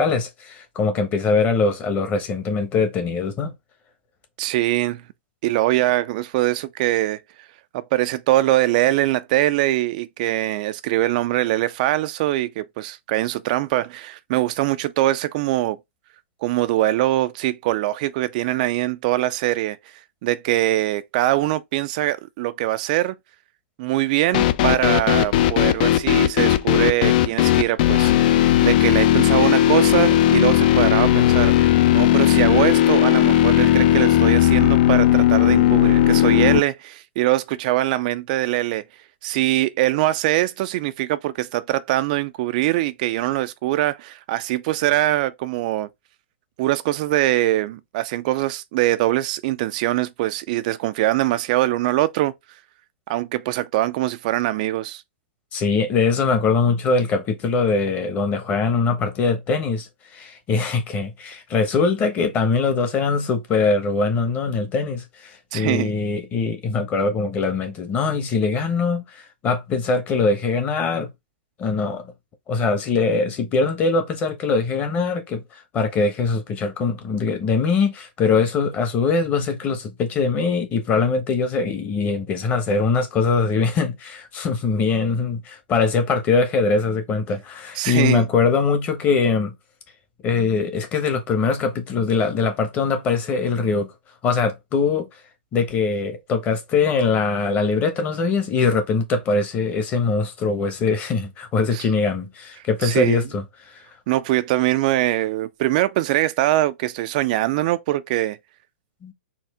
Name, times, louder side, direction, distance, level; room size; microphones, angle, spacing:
voice 1, 0.0-3.5 55.5-71.1 71.6-72.1 72.5-89.5 90.2-93.9 94.2-95.1 95.5-103.8 109.0-109.1, left 4 dB, 25° left, 1.1 m, -22 dB
voice 2, 4.4-5.0 5.4-7.2 7.7-15.8 16.4-23.2 23.8-38.8 39.2-45.9 46.6-52.3 53.1-55.0 65.5-65.9 87.8-88.2 101.7-101.8 102.8-103.2 104.1-108.4, right 15 dB, 45° right, 0.3 m, -22 dB
sound 1, 24.3-36.6, left 12 dB, 45° left, 0.5 m, -16 dB
4.3 x 2.5 x 3.5 m
hypercardioid pair, 135°, 6 cm